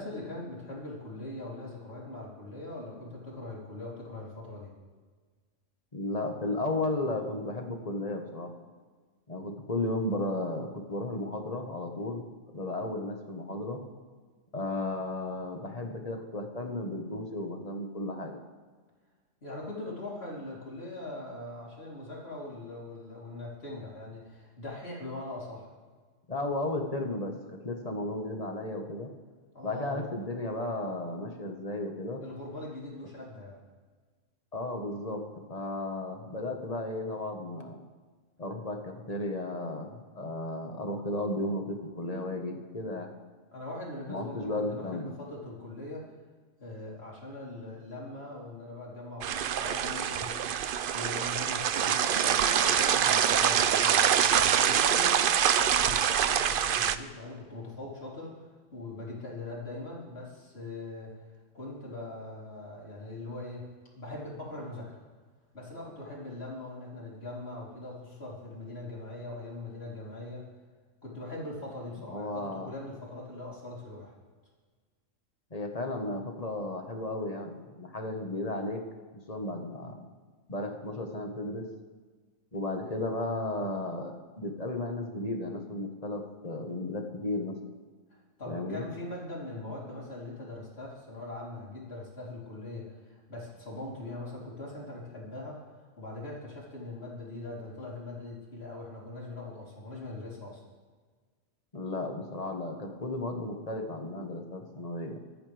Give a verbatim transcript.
الناس اللي كانت بتحب الكلية ولها ذكريات مع الكلية، ولا كنت بتكره الكلية وبتكره الفترة دي؟ لا، في الأول كنت بحب الكلية بصراحة. يعني كنت كل يوم برا كنت بروح المحاضرة على طول، ببقى أول ناس في المحاضرة. أه بحب كده، كنت بهتم بدروسي وبهتم بكل حاجة. يعني كنت بتروح الكلية عشان المذاكرة وال... وال... وإنك تنجح يعني، دحيح بمعنى أصح. لا، هو أول ترم بس كانت لسه الموضوع جديد عليا وكده. بعد كده عرفت آه. الدنيا بقى ماشية ازاي وكده. الغربال الجديد له شدة يعني. اه بالظبط، فبدأت بقى ايه طبعا اروح بقى الكافيتيريا. آه، اروح كده اقضي يوم لطيف في الكلية واجي كده يعني. أنا واحد من ما الناس عدتش برضو بقى كنت مهتم. بحب فترة الكلية، آه، عشان اللمة، وإن أنا بقى أتجمع كل أصحابي وننزل ونخرج ونقعد وكده. كنت في الدروس مع اني كنت متفوق شاطر وبجيب تقديرات دايما، بس آه، كنت ب يعني اللي هو ايه، بحب بكره المذاكره. بس بقى كنت بحب اللمه وان احنا نتجمع وكده، وخصوصا في المدينه الجامعيه وايام المدينه الجامعيه. كنت بحب الفتره دي بصراحه، يعني فتره هو الكليه من الفترات اللي اثرت في الواحد. هي فعلا فترة حلوة أوي يعني، إن حاجة جديدة عليك خصوصا بعد ما بقالك اتناشر سنة بتدرس. وبعد كده بقى بتقابل بقى ناس جديدة، ناس من مختلف من بلاد كتير مثلا. طب فاهمني؟ كان في ماده من المواد مثلا اللي انت درستها في الثانويه العامه جيت درستها في الكليه، بس اتصدمت بيها مثلا، كنت مثلا انت بتحبها وبعد كده اكتشفت ان الماده دي، لا ده طلعت الماده دي تقيله قوي، احنا كناش بناخد اصلا، كناش بندرسها اصلا. لا بصراحة لا، كانت كل المواد مختلفة عن اللي أنا درستها في الثانوية.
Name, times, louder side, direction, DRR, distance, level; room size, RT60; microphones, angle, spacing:
voice 1, 0.0-4.7 19.4-25.7 29.5-30.1 32.2-33.6 43.5-46.1 46.6-58.3 58.7-61.2 61.5-63.7 63.9-64.9 65.5-70.5 71.0-74.1 88.4-100.6, left 2 dB, 50° left, -5 dB, 4.1 m, -41 dB
voice 2, 5.9-8.5 9.3-12.3 12.5-13.8 14.5-18.4 26.3-29.1 29.6-32.2 34.5-37.8 38.4-43.1 44.1-45.1 72.1-72.7 75.5-78.8 79.1-80.0 80.5-81.7 82.5-87.6 88.4-88.8 101.7-105.2, left 2 dB, 30° left, 3 dB, 1.6 m, -34 dB
sound 1, 49.2-57.0, right 8 dB, 60° right, 0.6 m, -25 dB
24.5 x 10.0 x 3.5 m, 1.5 s
omnidirectional pair, 1.4 m